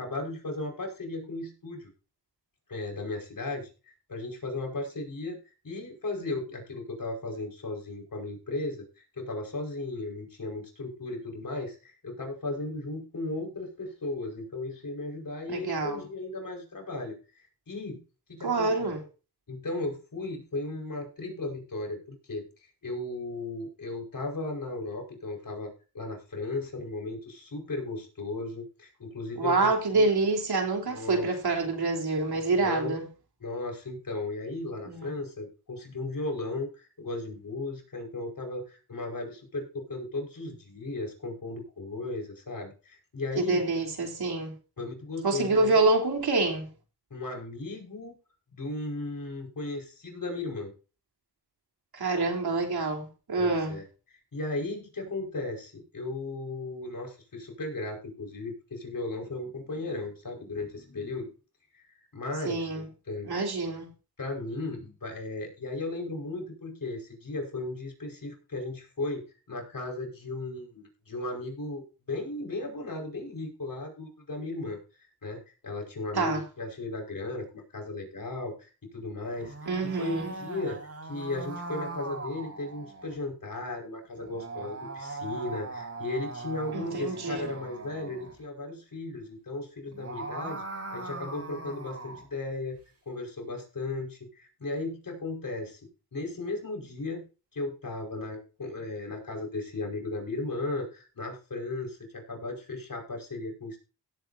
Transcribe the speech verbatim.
acabado de fazer uma parceria com um estúdio é, da minha cidade, para a gente fazer uma parceria e fazer aquilo que eu estava fazendo sozinho com a minha empresa, que eu estava sozinho, eu não tinha muita estrutura e tudo mais, eu estava fazendo junto com outras pessoas, então isso ia me ajudar e ia Legal. expandir ainda mais o trabalho. E o que que acontece? Claro. Então eu fui, foi uma tripla vitória, porque eu eu estava na Europa, então eu estava lá na França, num momento super gostoso, inclusive eu Uau, que conheci, delícia! Nunca fui pra nossa, fora do Brasil, mas não, irado. nossa, então, e aí lá na É. França, consegui um violão, eu gosto de música, então eu tava numa vibe super tocando todos os dias, compondo coisas, sabe? E Que aí delícia, sim. foi muito gostoso. E Conseguiu o aí violão com quem? um amigo de um conhecido da minha irmã. Caramba, legal. Pois Hã. é. E aí, o que que acontece? Eu, nossa, fui super grato, inclusive, porque esse violão foi um companheirão, sabe, durante esse período. Mas, Sim, voltando, imagino. pra mim, ba- é, e aí eu lembro muito porque esse dia foi um dia específico que a gente foi na casa de um, de um amigo bem, bem abonado, bem rico lá do, do- da minha irmã, né? Ela tinha um amigo Tá. que era cheio da grana, com uma casa legal e tudo mais. E foi um Uhum. dia que a gente foi na casa dele, teve um super jantar, uma casa gostosa com piscina, e ele tinha algum, esse cara Entendi. era mais velho, ele tinha vários filhos, então os filhos da minha idade, a gente acabou trocando bastante ideia, conversou bastante. E aí, o que que acontece? Nesse mesmo dia que eu estava na, com- eh, na casa desse amigo da minha irmã, na França, tinha acabado de fechar a parceria com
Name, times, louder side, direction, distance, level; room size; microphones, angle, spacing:
voice 1, 0.0-1.9 2.7-5.4 5.6-17.1 17.7-18.0 18.3-18.9 19.5-30.0 30.9-31.3 32.6-32.9 33.4-43.6 44.8-45.8 47.1-48.1 48.5-50.7 53.4-53.8 54.3-61.3 61.7-63.3 64.2-74.8 75.2-92.8 93.0-97.2 97.5-103.8, left 2 dB, 55° left, 5.1 m, -36 dB
voice 2, 15.5-16.0 18.4-19.0 29.4-33.1 34.9-35.2 43.4-44.5 45.2-46.7 51.9-53.8 62.4-62.9 63.2-63.9 76.1-76.4 79.7-80.3 86.7-87.5, right 3 dB, 70° right, 3.6 m, -27 dB
sound 1, 79.3-83.2 84.1-88.4 89.8-92.3, right 3 dB, 40° right, 5.4 m, -40 dB
17.0 x 8.7 x 2.7 m
cardioid pair, 55°, 39 cm